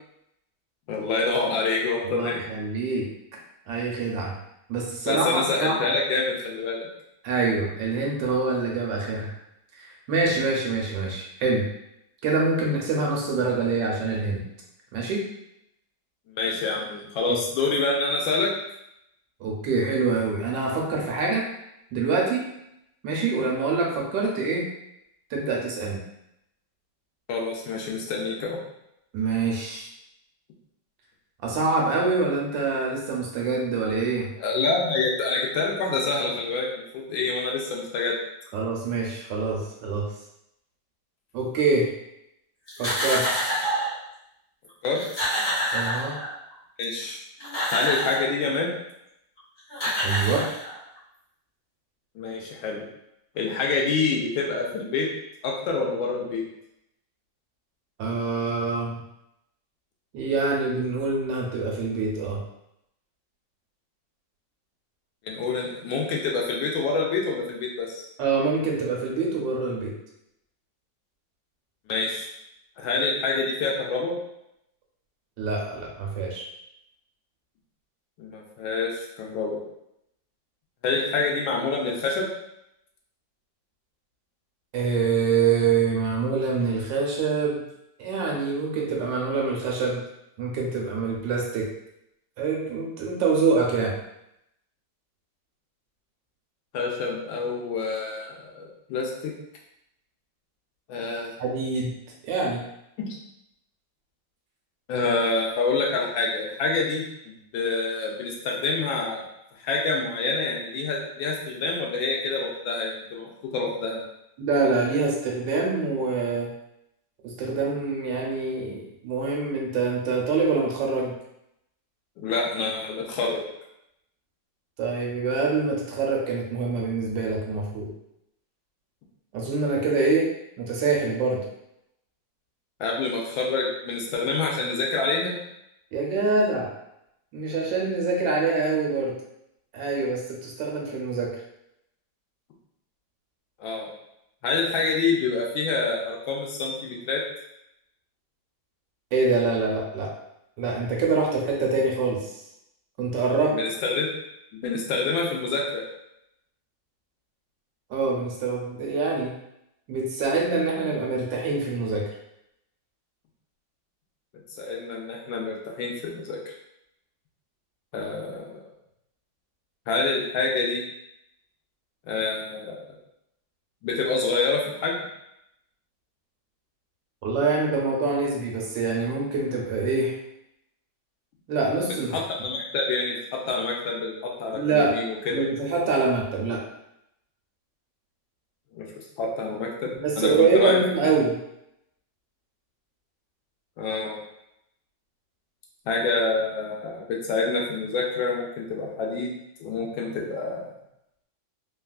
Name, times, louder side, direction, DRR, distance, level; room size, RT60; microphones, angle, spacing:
voice 1, 0.9-2.4 5.0-6.9 16.3-18.5 27.3-28.6 34.4-38.2 44.8-45.2 46.8-47.2 47.7-48.7 52.1-52.8 53.3-55.1 55.4-56.4 65.2-68.1 71.9-72.3 72.8-74.2 78.2-79.6 80.8-82.3 96.7-99.3 100.9-101.3 103.0-103.1 104.9-109.3 109.6-114.0 122.2-123.4 132.8-135.3 143.6-143.9 144.4-147.2 153.5-154.1 154.5-155.8 164.6-166.5 167.9-168.6 169.9-170.8 172.1-172.8 173.8-175.0 182.1-185.4 188.7-188.9 189.2-189.9 190.2-190.8 193.8-194.1 195.9-199.3 199.6-200.7, left 4 dB, 85° left, -1 dB, 1.4 m, -27 dB
voice 2, 2.0-3.1 3.7-4.3 4.7-5.8 7.2-9.3 9.8-11.7 12.2-14.4 14.9-15.2 19.4-21.4 21.9-22.5 23.0-24.6 25.3-26.0 29.1-29.9 31.4-34.3 38.5-40.0 41.3-41.9 42.8-43.3 45.7-46.2 50.0-50.5 58.0-59.0 60.1-62.4 68.2-69.9 75.4-76.5 84.7-87.6 88.0-90.0 90.4-91.7 92.4-94.0 101.4-101.9 102.2-102.6 114.5-116.5 117.2-121.1 124.8-127.9 129.3-130.3 130.6-131.4 135.9-136.7 137.3-139.1 139.7-141.4 149.1-150.1 150.6-152.3 153.0-153.6 157.9-159.3 159.9-162.0 177.2-180.1 181.5-182.1 184.5-184.9 185.3-186.6 190.0-191.4, right 4 dB, 75° right, -1 dB, 1.2 m, -25 dB
sound 1, 42.7-44.0 44.6-44.7 44.9-46.5 47.2-48.3 49.4-49.5 49.7-51.0, equal, 30° left, 0.4 m, -27 dB
3.4 x 2.3 x 2.3 m, 0.81 s
omnidirectional pair, 2.1 m